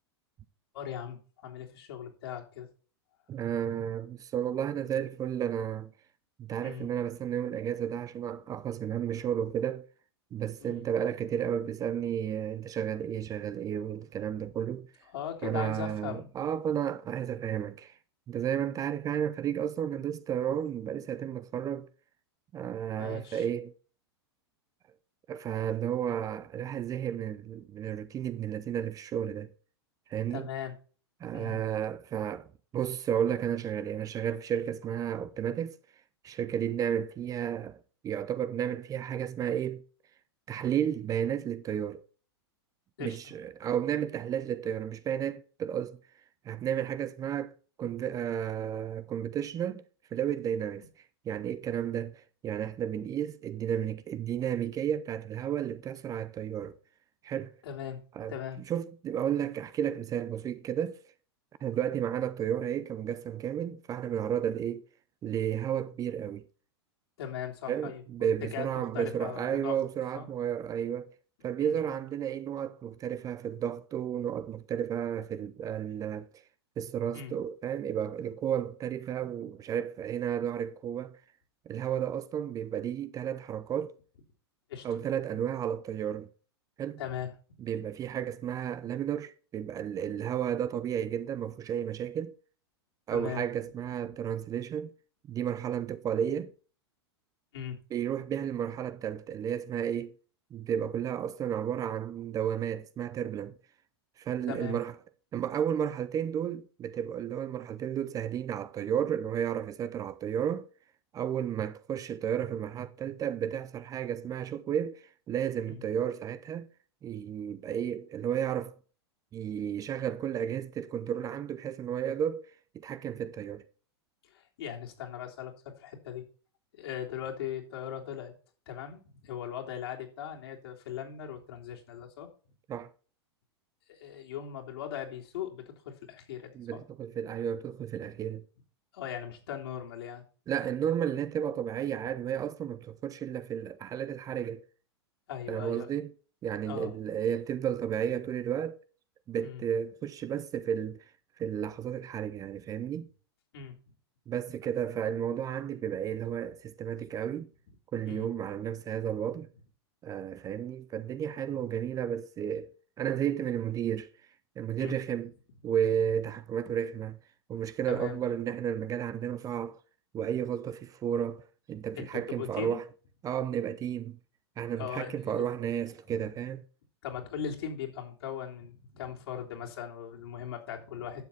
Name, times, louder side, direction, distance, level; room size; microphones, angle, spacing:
voice 1, 0.7-2.7 6.6-6.9 10.6-10.9 15.1-16.3 23.0-23.5 30.3-30.8 31.3-31.6 43.0-43.2 57.6-58.0 58.3-58.6 67.2-69.8 70.1-70.3 71.6-72.0 77.1-77.3 84.7-84.9 87.0-87.3 93.1-93.4 97.5-97.8 104.5-104.8 115.7-115.8 124.2-126.2 126.7-128.3 128.7-132.3 133.9-136.8 138.9-140.2 145.3-145.9 146.7-146.9 149.4-149.6 153.5-153.7 158.1-158.3 164.8-165.0 167.9-168.2 172.0-172.8 174.8-175.5 177.0-181.2, left 9 dB, 65° left, 3.5 m, -39 dB
voice 2, 3.3-5.9 6.4-9.9 10.3-14.9 15.4-17.9 18.3-21.9 22.5-23.7 25.3-29.5 30.1-30.5 31.2-32.4 32.7-35.8 36.2-37.8 38.0-39.8 40.5-42.0 43.0-46.0 46.5-47.5 47.8-49.8 50.1-50.9 51.3-56.8 57.2-57.5 58.2-58.3 58.7-61.0 61.6-64.8 65.2-66.5 67.7-71.1 71.4-76.3 76.8-81.2 81.7-83.9 84.8-86.3 86.8-87.0 87.6-92.3 93.1-94.9 95.3-96.5 97.9-100.1 100.5-103.5 104.2-104.9 105.3-110.7 111.1-116.7 117.0-118.7 119.3-122.5 122.7-123.7 132.7-132.9 136.5-138.4 140.5-144.6 145.5-146.1 146.4-148.8 149.3-151.0 151.4-153.1 154.3-157.5 157.9-159.5 160.0-162.7 163.0-164.1 164.6-165.3 165.6-167.2 167.5-169.8 170.1-172.8 173.2-174.2 174.6-176.6, right 9 dB, 25° right, 0.7 m, -32 dB
11.5 x 7.3 x 4.1 m
hypercardioid pair, 105°, 14 cm